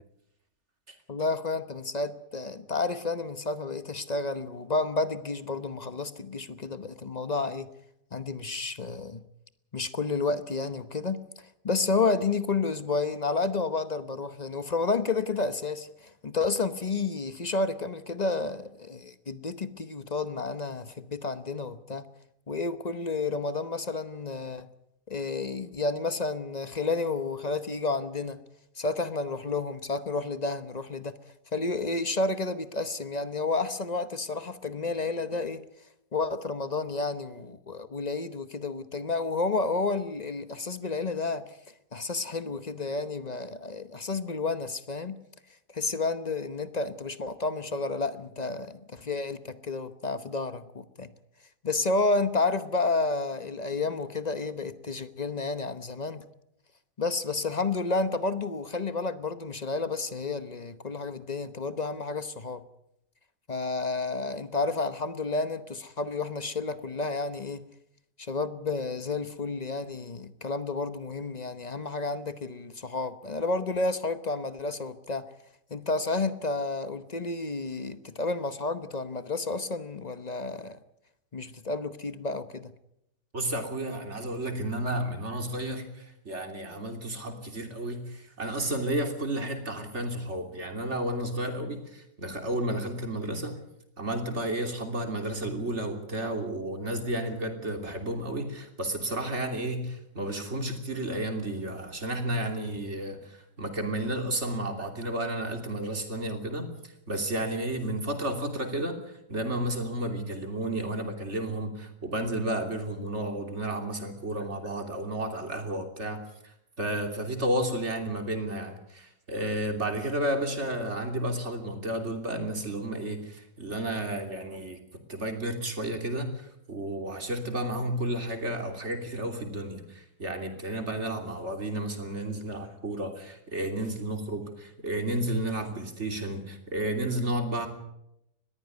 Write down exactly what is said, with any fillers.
والله يا اخويا، انت من ساعة انت عارف يعني، من ساعة ما بقيت اشتغل وبعد من بعد الجيش برضو، ما خلصت الجيش وكده، بقت الموضوع ايه عندي، مش مش كل الوقت يعني وكده. بس هو اديني كل اسبوعين على قد ما بقدر بروح يعني، وفي رمضان كده كده اساسي. انت اصلا في في شهر كامل كده جدتي بتيجي وتقعد معانا في البيت عندنا وبتاع، وايه، وكل رمضان مثلا آه، آه، يعني مثلا خلاني وخالاتي يجوا عندنا، ساعات احنا نروح لهم، ساعات نروح لده نروح لده. فالشهر كده بيتقسم يعني. هو احسن وقت الصراحة في تجميع العيلة ده ايه؟ وقت رمضان يعني، و- والعيد وكده والتجميع. وهو هو ال- الاحساس بالعيلة ده احساس حلو كده يعني، ما- احساس بالونس، فاهم؟ تحس بقى ان إن انت انت مش مقطوع من شجرة، لا، انت انت في عيلتك كده وبتاع في ظهرك وبتاع. بس هو انت عارف بقى الايام وكده ايه بقت تشغلنا يعني عن زمان. بس بس الحمد لله. انت برضو خلي بالك برضو، مش العيلة بس هي اللي كل حاجة في الدنيا، انت برضو اهم حاجة الصحاب. فانت عارف الحمد لله ان انتوا صحابي، واحنا الشلة كلها يعني ايه، شباب زي الفل يعني. الكلام ده برضو مهم يعني، اهم حاجة عندك الصحاب. انا برضو ليا صحابي بتوع المدرسة وبتاع. انت صحيح، انت قلت لي بتتقابل مع صحابك بتوع المدرسة اصلا، ولا مش بتتقابلوا كتير بقى وكده؟ بص يا اخويا، انا عايز اقول لك ان انا من وانا صغير يعني عملت صحاب كتير قوي. انا اصلا ليا في كل حته حرفيا صحاب. يعني انا وانا صغير قوي دخل اول ما دخلت المدرسه عملت بقى ايه صحاب بقى المدرسه الاولى وبتاع، والناس دي يعني بجد بحبهم قوي. بس بصراحه يعني ايه ما بشوفهمش كتير الايام دي عشان احنا يعني ما كملناش اصلا مع بعضينا بقى. انا نقلت مدرسه تانية وكده. بس يعني ايه من فتره لفتره كده دايما مثلا هما بيكلموني او انا بكلمهم، وبنزل بقى اقابلهم ونقعد ونلعب مثلا كورة مع بعض او نقعد على القهوة وبتاع. ف- ففي تواصل يعني ما بيننا يعني. آه، بعد كده بقى يا باشا عندي بقى اصحاب المنطقة دول بقى الناس اللي هم ايه اللي انا يعني كنت بقى كبرت شوية كده وعشرت بقى معاهم كل حاجة او حاجات كتير قوي في الدنيا. يعني ابتدينا بقى نلعب مع بعضينا مثلا ننزل نلعب كورة، آه، ننزل نخرج، آه، ننزل نلعب بلاي ستيشن، آه، ننزل نقعد بقى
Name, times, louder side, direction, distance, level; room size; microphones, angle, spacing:
voice 1, 1.1-7.7 8.1-9.2 9.7-22.1 22.5-24.7 25.1-28.4 28.8-31.1 31.5-35.6 36.1-41.6 41.9-45.2 45.7-51.1 51.6-56.3 57.0-62.6 63.5-67.6 68.2-75.2 75.7-80.8 81.3-82.7, left 3 dB, 35° left, 0.8 m, -31 dB
voice 2, 83.3-93.6 94.0-124.8 125.1-137.7, right 1 dB, 40° right, 3.4 m, -32 dB
21.0 x 15.0 x 9.4 m
omnidirectional pair, 1.8 m